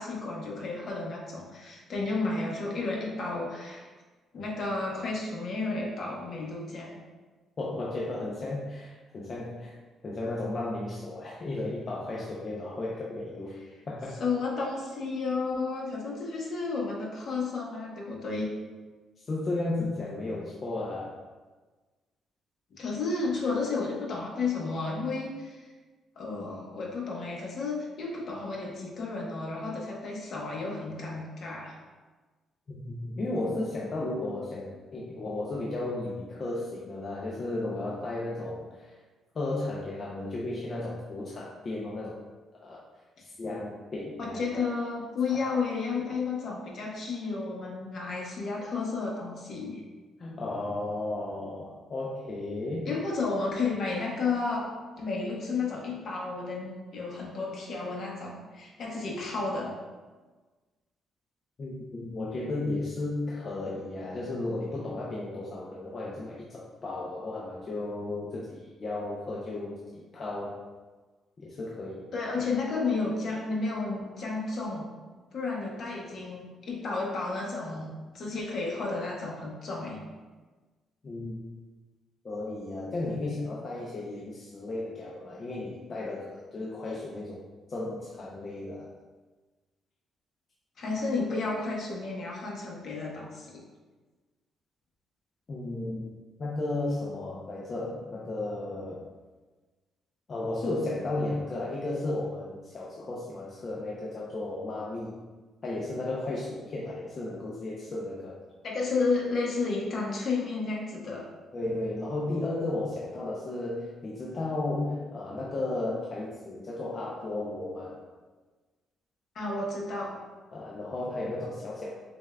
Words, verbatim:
吸管就可以喝的那种。等要买了就一人一包那个快熟面，一人一包美豆浆。我我觉得很像，很像，很像那种烂泥手哎，一人一包快手面，然后一个美豆。什么东西哦？可是这就是我们的特色嘛，对不对？是这样子讲没有错啊。可是除了这些，我就不懂要带什么啊，因为呃，我也不懂诶，可是又不懂他们有几个人哦，然后等下带少啊，又很尴尬。因为我是想到，如果我想，因我我是比较旅客型的啦，就是如果要带那种特产给他们，就会去那种土产店哦，那种呃香饼我觉啊、得不要诶，要带那种比较具有我们马来西亚特色的东西。哦，OK。又或者我们可以买那个美露，是那种一包的，有很多条的那种，要自己泡的。嗯，我觉得也是可以呀、就是如果你不懂那边有多少人的话，有这么一整包，然后他们就自己要喝就自己泡啊，也是可以。对，而且那个没有酱，没有酱重，不然你带已经一包一包那种直接可以喝的那种很重诶。嗯，可以呀、这样你会想要带一些零食类的给他们吗？因为你带的可能就是快速那种正餐类的啊。还是你不要快熟面，你要换成别的东西？嗯，那个什么来着？那个呃，我是有想到两个啊，一个是我们小时候喜欢吃的那个叫做妈咪，它也是那个快熟面啊，也是能够直接吃的那个。那个是类似于干脆面这样子的。对对，然后第二个我想到的是，你知道呃那个牌子叫做阿波罗吗？啊，我知道。呃，然后它有那种小小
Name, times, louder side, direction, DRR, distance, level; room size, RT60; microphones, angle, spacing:
voice 1, 0.0-3.8 4.3-6.9 14.2-18.5 22.8-25.6 26.2-31.8 44.2-49.8 52.9-54.7 55.0-59.7 72.1-74.9 75.3-80.0 90.8-93.6 108.6-111.3 119.3-120.2, left 3 dB, 60° left, -2 dB, 0.9 m, -32 dB
voice 2, 7.6-9.7 10.0-13.5 13.9-14.2 19.2-21.2 32.7-39.0 39.3-42.2 42.6-42.8 43.2-44.6 45.3-45.4 50.2-53.0 61.6-70.6 71.4-72.0 81.0-81.4 82.2-87.4 87.7-88.9 95.5-96.1 96.4-99.1 100.3-105.2 105.6-108.3 111.5-118.0 120.5-121.9, left 2 dB, 40° left, -5 dB, 0.6 m, -34 dB
6.5 x 2.3 x 2.2 m, 1.3 s
cardioid pair, 90°, 0 cm